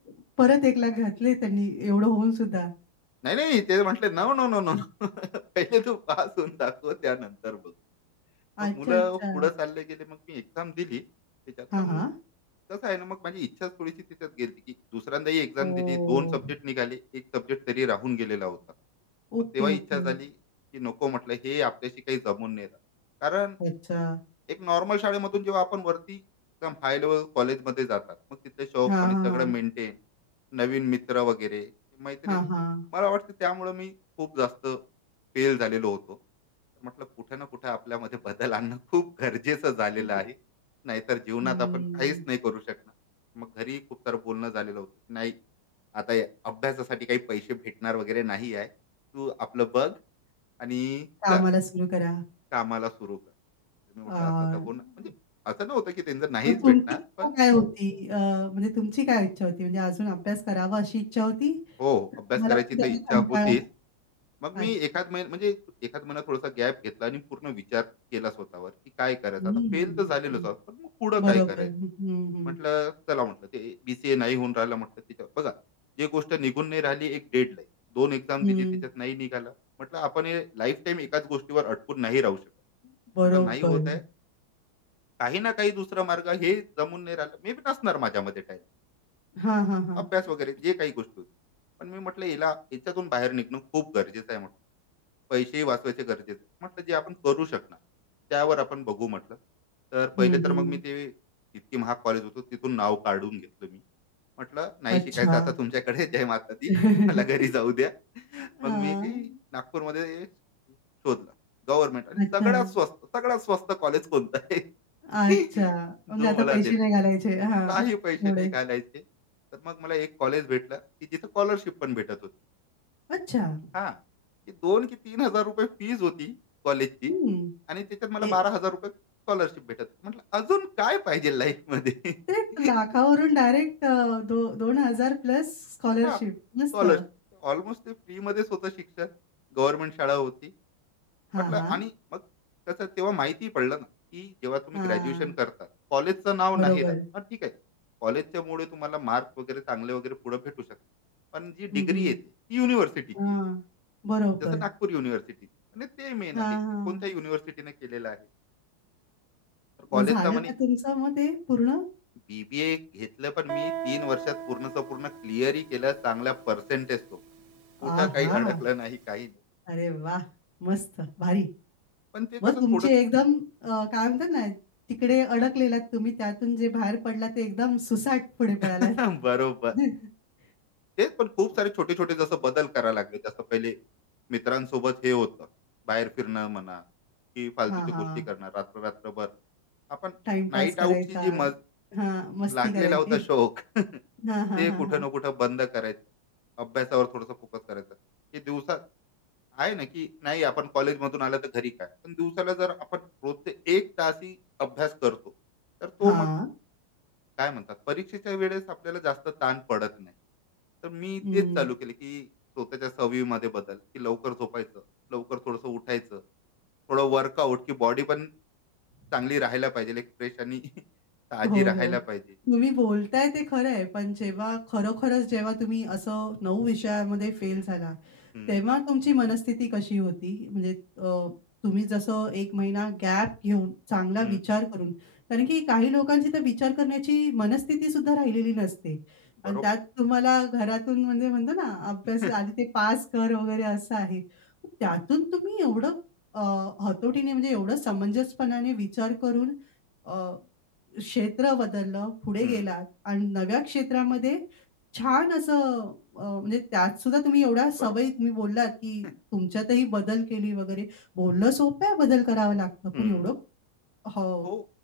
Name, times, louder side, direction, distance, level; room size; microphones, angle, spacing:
voice 1, 0.4-2.7 8.6-9.5 11.7-12.1 15.6-16.4 19.3-20.1 23.6-24.2 28.9-29.5 32.3-32.8 40.0-40.1 41.4-42.2 51.2-52.2 54.1-55.1 56.5-56.8 57.2-61.6 62.4-63.6 64.6-64.7 69.4-70.5 71.2-72.6 78.4-78.8 83.2-84.0 89.4-90.1 100.2-100.8 104.9-105.5 106.7-107.2 108.6-109.4 112.2-112.7 115.1-117.8 118.2-118.5 123.1-123.6 127.0-127.5 128.2-128.3 132.3-135.4 135.8-137.0 141.3-141.8 144.7-145.3 146.6-147.0 151.7-152.1 153.2-153.6 154.0-154.6 156.3-157.1 159.9-161.9 167.8-168.6 169.7-170.2 170.6-171.5 172.4-174.6 175.0-178.9 179.7-179.9 187.7-188.2 190.3-191.5 191.9-193.2 194.2-195.0 206.0-206.5 211.2-211.6 221.4-222.0 222.5-228.0 228.5-231.3 231.6-234.9 235.3-239.0 239.4-244.2 244.8-245.9 246.3-249.5 250.1-250.4 250.9-254.4 254.9-262.7 263.0-263.3 264.0-264.5, left 4 dB, 50° left, 2.1 m, -25 dB
voice 2, 3.2-5.3 5.6-7.6 8.6-11.0 11.6-12.1 12.7-13.9 14.2-14.5 14.9-17.0 17.3-18.6 19.5-20.3 20.7-22.7 23.2-23.6 24.6-26.2 26.6-28.0 28.6-30.0 30.5-31.7 32.0-32.4 32.9-33.9 34.2-34.8 35.3-36.0 37.3-40.3 40.8-42.6 43.4-43.8 44.1-45.3 45.9-48.7 49.1-49.9 50.6-51.4 52.5-53.2 54.0-54.3 54.7-55.1 55.5-56.6 56.9-57.4 61.8-63.6 64.4-65.5 65.9-66.7 67.0-67.8 68.1-68.7 69.0-71.7 72.6-74.9 75.2-75.5 76.0-77.6 78.0-78.5 79.0-79.5 79.9-82.4 83.3-84.0 85.2-88.6 90.0-91.0 91.8-94.5 95.3-96.4 96.8-97.6 98.3-99.2 99.9-101.1 101.7-102.3 102.6-103.8 104.5-106.7 107.1-107.9 108.3-110.3 111.0-111.3 111.7-112.9 113.1-114.6 115.3-115.7 116.2-116.8 117.7-119.0 119.6-120.8 121.3-122.2 123.7-124.0 124.6-126.4 126.6-127.1 127.7-128.9 129.3-129.5 129.8-132.2 132.6-132.7 136.0-136.2 136.7-137.0 137.4-138.7 139.0-139.1 139.5-140.5 141.4-142.2 142.7-143.9 144.1-145.5 145.9-146.8 147.4-147.5 148.0-150.4 151.3-152.1 152.5-153.3 154.5-155.2 155.8-156.6 156.9-158.2 159.9-160.5 162.3-167.0 167.8-169.3 172.1-172.9 178.6-178.7 179.0-179.7 181.0-183.8 184.3-185.3 185.9-186.8 187.4-189.3 190.0-190.1 190.5-191.5 192.5-193.5 193.8-193.9 194.6-195.9 196.6-197.3 197.7-197.8 198.3-198.8 199.6-203.3 203.7-205.2 205.8-206.3 207.4-210.1 210.8-212.3 212.6-214.6 215.1-216.2 216.9-218.3 219.1-220.6 221.3-222.2 228.3-228.5 234.2-234.4 239.4-239.6 242.2-242.3 252.4-252.7 257.8-257.9 262.9-263.2 264.4-264.6, left 8 dB, 70° left, 1.1 m, -28 dB
Guitar, 163.5-168.9, right 10 dB, 55° right, 1.3 m, -39 dB
18.0 x 6.6 x 2.6 m
omnidirectional pair, 2.3 m